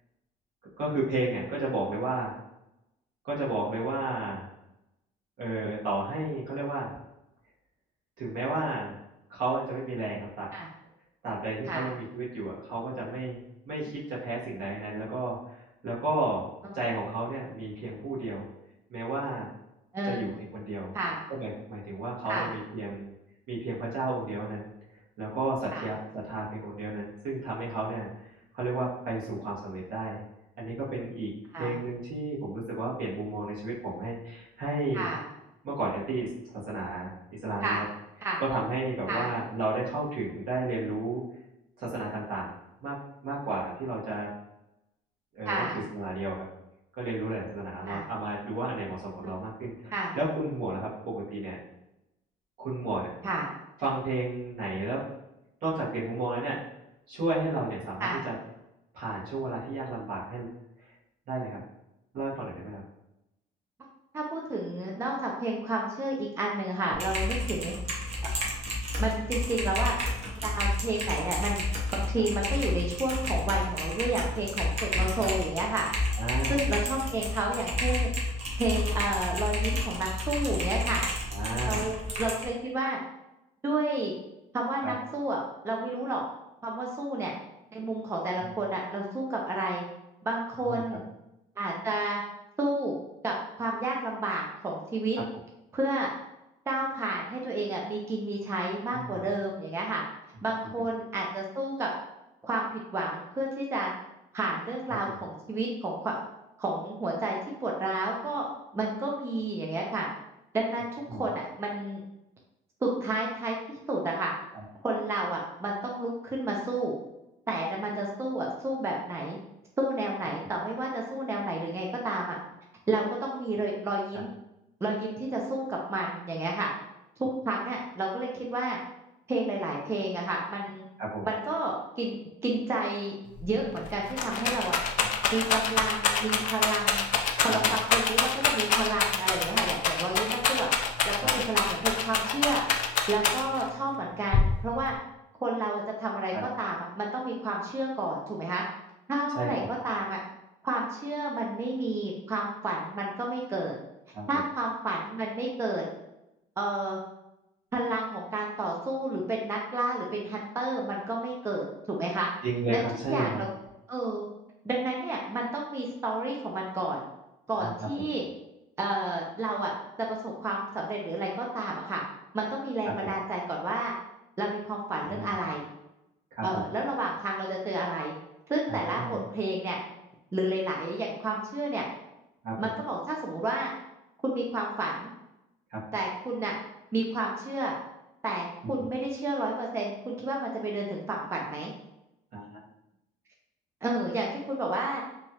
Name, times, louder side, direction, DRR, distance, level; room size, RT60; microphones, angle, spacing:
voice 1, 0.8-2.3 3.2-4.5 5.4-6.9 8.2-9.0 9.3-10.5 11.2-16.4 16.7-18.5 18.9-19.5 20.0-20.9 21.3-23.1 23.5-24.7 25.2-28.3 28.5-30.2 30.6-31.3 31.6-35.1 35.6-37.1 37.4-37.8 38.4-41.2 41.8-42.5 42.8-43.0 43.2-44.3 45.3-45.6 45.9-46.4 47.0-51.6 52.6-53.1 53.8-55.0 55.6-56.6 57.1-58.3 58.9-60.5 60.8-60.9 61.3-61.6 62.1-62.8 72.2-72.3 74.9-75.2 76.1-76.6 81.3-81.9 84.8-84.9 88.4-88.6 90.6-90.8 98.9-99.2 105.0-105.2 111.1-111.2 114.5-114.6 120.3-120.5 124.1-124.2 131.0-131.3 135.0-135.1 137.5-137.7 141.2-141.4 146.3-146.4 149.3-149.7 154.1-154.3 162.4-163.4 167.6-167.7 168.0-168.1 172.8-173.1 175.1-175.3 176.4-176.6 178.7-179.2 182.4-182.5 185.7-185.8 188.8-188.9 192.3-192.6, right 2 dB, 70° right, -6 dB, 1.2 m, -33 dB
voice 2, 45.4-45.8 47.9-48.1 49.2-49.3 49.9-50.1 53.2-53.4 58.0-58.2 64.1-67.7 68.2-68.3 69.0-70.0 70.4-71.6 71.9-75.9 76.5-78.1 78.6-81.0 81.6-83.0 83.6-84.1 84.5-86.2 86.6-87.3 87.7-89.8 90.3-91.0 91.6-92.2 92.6-93.0 93.2-95.2 95.7-96.1 96.7-100.0 100.4-101.9 102.4-103.9 104.3-106.2 106.6-110.1 110.5-112.0 112.8-113.6 113.9-114.3 114.8-116.9 117.5-119.4 119.8-122.4 122.9-124.3 124.8-126.7 127.2-128.8 129.3-130.8 131.2-132.2 132.4-133.1 133.4-134.8 135.3-137.0 137.4-140.7 141.0-142.6 143.1-144.9 145.4-148.6 149.1-150.2 150.6-153.8 154.3-155.8 156.6-157.0 157.7-162.3 162.7-162.8 163.1-163.5 163.9-164.3 164.6-167.0 167.5-168.2 168.8-169.7 170.0-172.0 172.3-173.9 174.4-175.6 176.4-178.1 178.5-179.8 180.3-181.9 182.6-183.7 184.2-185.1 185.9-186.5 186.9-187.7 188.2-191.7 193.8-195.0, right 2 dB, 15° right, -1 dB, 0.4 m, -31 dB
Typing, 66.9-82.5, left 1 dB, 45° right, 0.7 m, -31 dB
Rattle, 133.4-133.5 133.8-143.7 144.3-144.9, left 6 dB, 55° left, 0.4 m, -26 dB
3.0 x 2.3 x 2.8 m, 0.87 s
cardioid pair, 130°, 15 cm